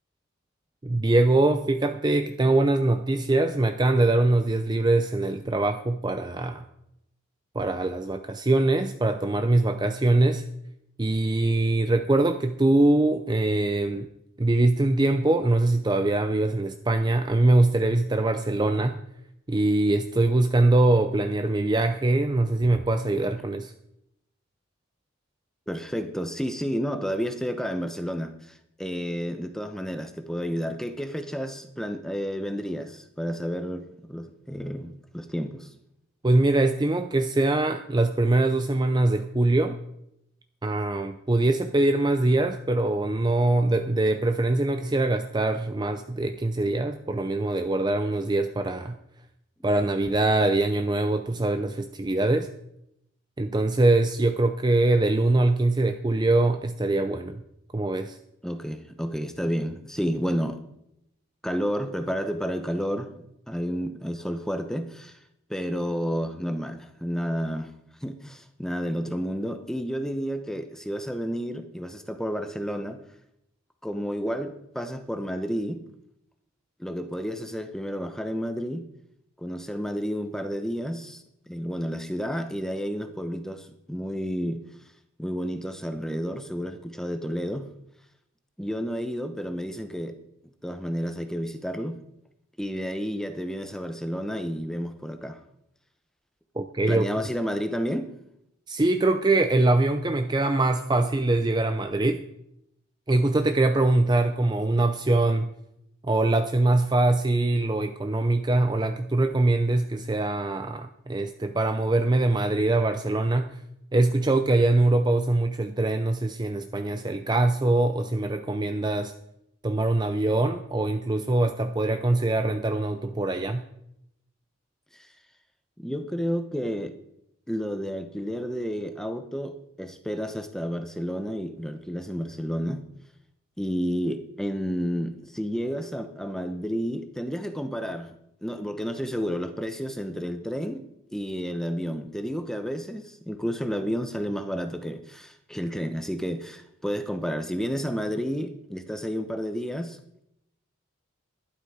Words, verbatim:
Diego, fíjate que tengo buenas noticias. Me acaban de dar unos días libres en el trabajo para, para las vacaciones, para tomar mis vacaciones. Y recuerdo que tú eh, viviste un tiempo, no sé si todavía vives en España. A mí me gustaría visitar Barcelona y estoy buscando planear mi viaje. No sé si me puedas ayudar con eso. Perfecto, sí, sí, no, todavía estoy acá en Barcelona. Eh, de todas maneras, te puedo ayudar. ¿Qué, qué fechas plan- eh, vendrías para saber los, eh, los tiempos? Pues mira, estimo que sea las primeras dos semanas de julio. Ah, pudiese pedir más días, pero no, de, de preferencia no quisiera gastar más de quince días, por lo mismo de guardar unos días para, para Navidad y Año Nuevo, tú sabes, las festividades. Entonces yo creo que del uno al quince de julio estaría bueno. ¿Cómo ves? Ok, ok, está bien. Sí, bueno, calor, prepárate para el calor. Hay, un- hay sol fuerte, pero normal, nada, nada del otro mundo. Y yo diría que si vas a venir y vas a estar por Barcelona, como igual pasas por Madrid, lo que podrías hacer es primero bajar en Madrid, conocer Madrid un par de días, eh, bueno, la ciudad, y de ahí hay unos pueblitos muy, muy bonitos alrededor. Seguro has escuchado de Toledo. Yo no he ido, pero me dicen que de todas maneras hay que visitarlo. Y de ahí ya te vienes a Barcelona y vemos por acá. Ok, ok. ¿Planeabas ir a Madrid también? Sí, creo que el avión que me queda más fácil es llegar a Madrid. Y justo te quería preguntar como una opción o la opción más fácil o económica o la que tú recomiendes que sea este para moverme de Madrid a Barcelona. He escuchado que allá en Europa usan mucho el tren, no sé si en España sea el caso o si me recomiendas tomar un avión o incluso hasta podría considerar rentar un auto por allá. Yo creo que lo de alquiler de auto, esperas hasta Barcelona y lo alquilas en Barcelona. Y en, si llegas a, a Madrid, tendrías que comparar, no, porque no estoy seguro, los precios entre el tren y el avión. Te digo que a veces incluso el avión sale más barato que, que el tren, así que puedes comparar. Si vienes a Madrid y estás ahí un par de días,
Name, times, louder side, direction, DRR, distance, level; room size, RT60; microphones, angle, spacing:
voice 1, 0.8-6.6 7.5-10.4 11.0-14.1 14.4-19.0 19.5-23.7 36.2-39.8 40.6-49.0 49.6-52.5 53.4-57.4 57.7-58.2 96.6-97.0 98.7-102.2 103.1-105.5 106.0-113.5 113.9-119.1 119.6-123.6, right 2 dB, 20° right, 7 dB, 0.5 m, -23 dB
voice 2, 25.7-35.7 58.4-60.6 61.4-63.1 63.5-65.2 65.5-67.7 68.0-73.0 73.8-75.8 76.8-78.9 79.4-81.2 81.5-84.6 85.2-87.7 88.6-90.2 90.6-92.0 92.6-95.4 96.9-98.1 124.9-125.1 125.8-126.9 127.5-132.8 133.6-140.8 141.1-150.0, equal, ahead, 8 dB, 0.9 m, -31 dB
12.0 x 11.5 x 5.0 m, 0.79 s
head